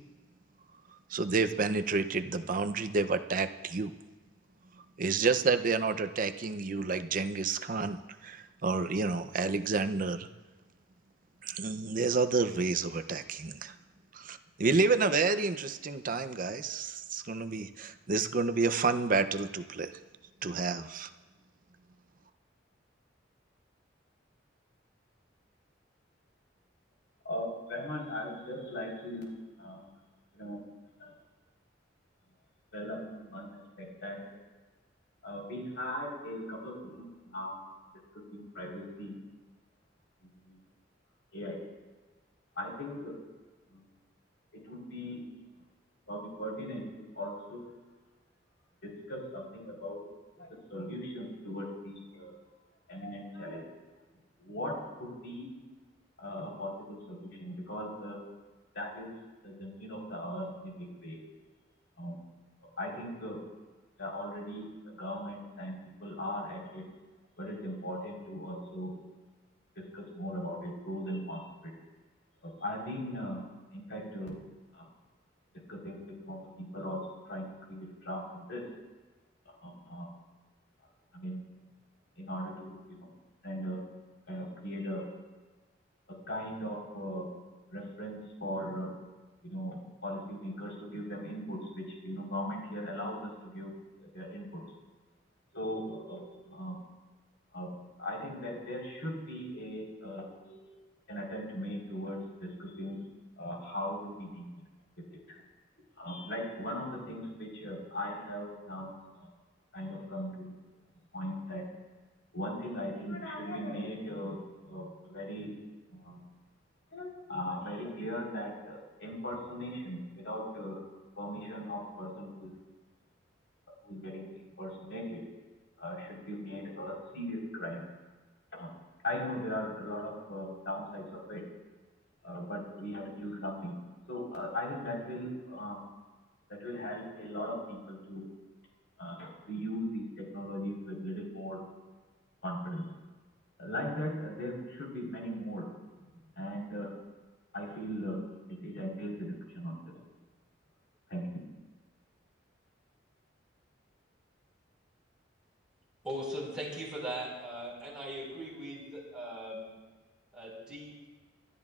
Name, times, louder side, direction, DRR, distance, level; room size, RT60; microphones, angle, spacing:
voice 1, 1.1-3.9 5.0-10.3 11.4-13.7 14.1-19.9 20.4-21.1, right 4 dB, 50° right, 10 dB, 0.6 m, -29 dB
voice 2, 27.2-29.3 29.6-29.9 30.3-30.6 31.0-31.1 32.7-34.2 35.2-37.6 38.3-39.2 40.2-40.6 41.3-41.6 42.6-43.1 43.7-43.9 44.5-45.2 46.1-47.7 48.8-50.1 50.3-52.4 52.9-53.8 54.4-55.5 56.2-58.2 58.7-59.1 59.4-61.2 62.0-62.2 62.8-63.4 64.0-66.8 67.4-68.9 69.9-71.7 72.4-73.4 73.7-74.4 74.7-74.9 75.7-78.6 79.6-80.1 81.1-81.4 82.2-83.1 83.4-83.8 84.3-85.1 86.3-87.3 87.7-88.9 89.4-93.7 94.0-94.6 95.5-96.8 97.5-97.7 98.0-100.7 101.1-103.0 103.4-104.5 105.0-105.4 106.0-109.3 109.7-110.5 111.1-111.7 112.3-114.4 114.6-115.5 115.9-116.2 116.9-120.8 121.2-122.6 123.8-125.2 125.8-127.8 128.5-128.7 129.0-131.4 132.2-133.7 134.1-135.8 136.5-138.3 139.0-141.6 142.4-142.9 143.6-145.7 146.0-146.9 147.5-148.2 148.5-149.9 151.1-151.3, equal, 75° left, -2 dB, 4.1 m, -39 dB
voice 3, 156.0-159.8 160.3-160.9, equal, 5° right, -6 dB, 5.1 m, -39 dB
25.5 x 13.0 x 2.4 m, 1.3 s
head